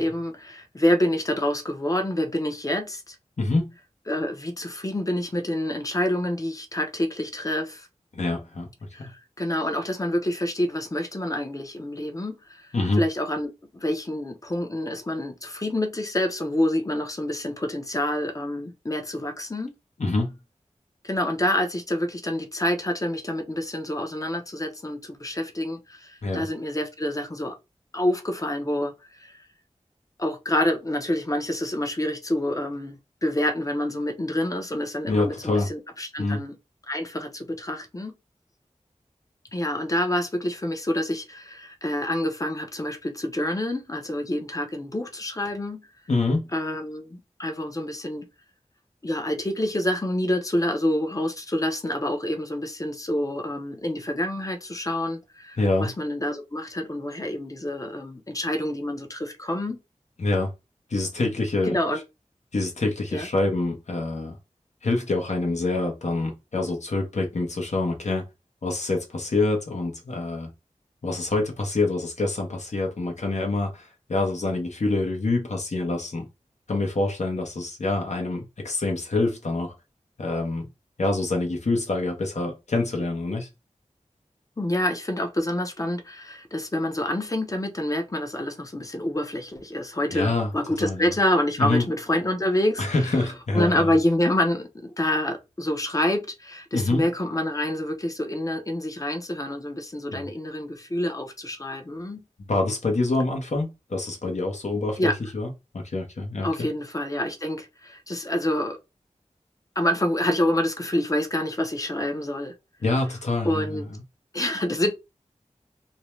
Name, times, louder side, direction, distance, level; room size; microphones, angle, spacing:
voice 1, 0.0-3.2 4.1-7.9 8.9-12.7 13.0-19.7 21.0-27.6 27.9-29.4 30.2-36.5 36.9-38.1 39.5-45.9 46.5-48.3 49.0-59.8 61.7-62.0 63.1-63.3 84.6-92.9 93.5-102.2 105.0-105.1 106.4-108.8 109.8-112.5 113.4-113.8 114.3-114.9, left 1 dB, 25° left, 0.7 m, -27 dB
voice 2, 3.4-3.7 8.1-8.7 9.0-9.1 12.7-13.0 20.0-20.4 26.2-26.4 35.1-35.7 36.2-36.4 46.1-46.4 55.6-55.9 60.2-60.5 60.9-61.7 62.5-64.4 64.8-68.2 68.6-70.5 71.0-76.3 76.7-79.7 80.2-80.7 81.0-83.5 90.1-90.5 90.8-91.1 91.6-91.8 92.8-93.9 96.7-97.0 100.1-100.3 102.5-106.7 112.8-113.8, left 2 dB, 65° left, 0.8 m, -26 dB
2.6 x 2.2 x 3.0 m
wide cardioid pair, 55°, 13 cm